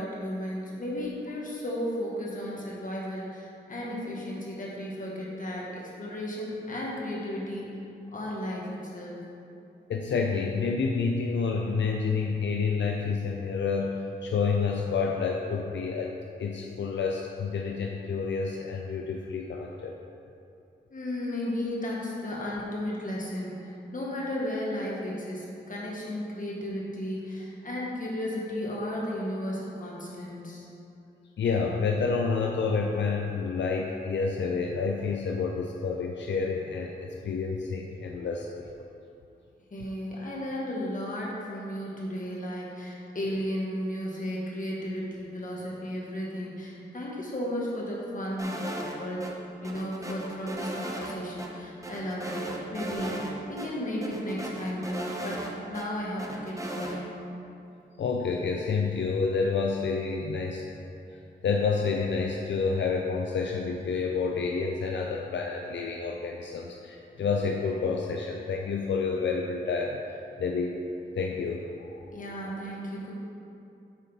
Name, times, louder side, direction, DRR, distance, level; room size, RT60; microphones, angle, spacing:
voice 1, 0.0-7.7 8.1-9.3 20.9-30.7 39.7-48.6 49.0-49.2 49.6-53.2 53.5-57.2 72.1-73.1, left 1 dB, 45° left, -4 dB, 1.7 m, -34 dB
voice 2, 9.9-16.1 16.4-19.9 31.4-38.7 58.0-60.6 61.4-70.8 71.2-72.2, left 5 dB, 85° left, 0 dB, 0.5 m, -29 dB
sound 1, 48.4-49.3 49.6-51.1 51.4-51.5 51.8-53.3 53.6-53.7 54.0-55.8 56.2-57.0, right 1 dB, 15° right, 0.9 m, -37 dB
7.6 x 4.2 x 5.3 m, 2.7 s
wide cardioid pair, 75°, 18 cm